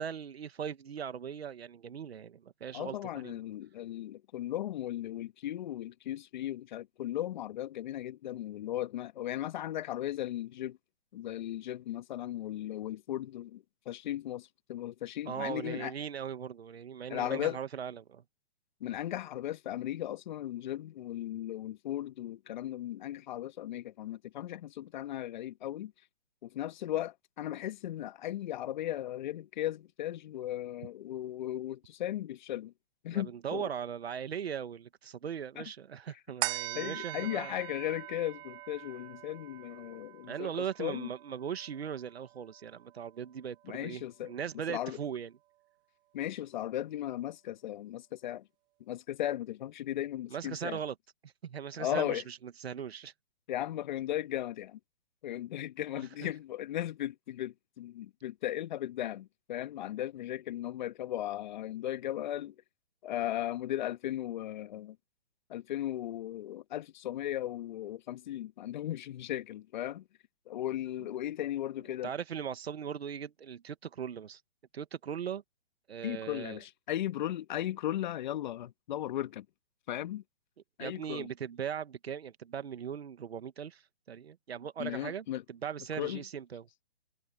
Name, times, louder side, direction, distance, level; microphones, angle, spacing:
voice 1, 0.0-3.3 15.3-18.2 33.1-37.5 40.3-45.3 50.3-50.9 51.2-53.1 56.2-56.3 72.0-74.4 74.7-75.4 75.9-76.6 80.8-83.8 84.1-86.6, right 8 dB, 70° right, 1.7 m, -39 dB
voice 2, 2.7-10.8 11.1-15.9 17.1-17.6 18.8-25.9 26.4-32.7 33.0-33.7 35.6-35.7 36.7-41.1 43.6-45.0 46.1-48.5 48.8-50.8 51.8-52.2 53.5-54.8 55.2-62.6 63.0-65.0 65.5-70.1 70.5-72.1 76.0-79.5 79.9-80.2 80.8-81.3 84.8-85.4 86.0-86.2, left 13 dB, 45° left, 1.7 m, -36 dB
sound 1, 36.4-43.2 43.6-43.7, right 17 dB, 15° right, 0.7 m, -42 dB
hypercardioid pair, 145°, 32 cm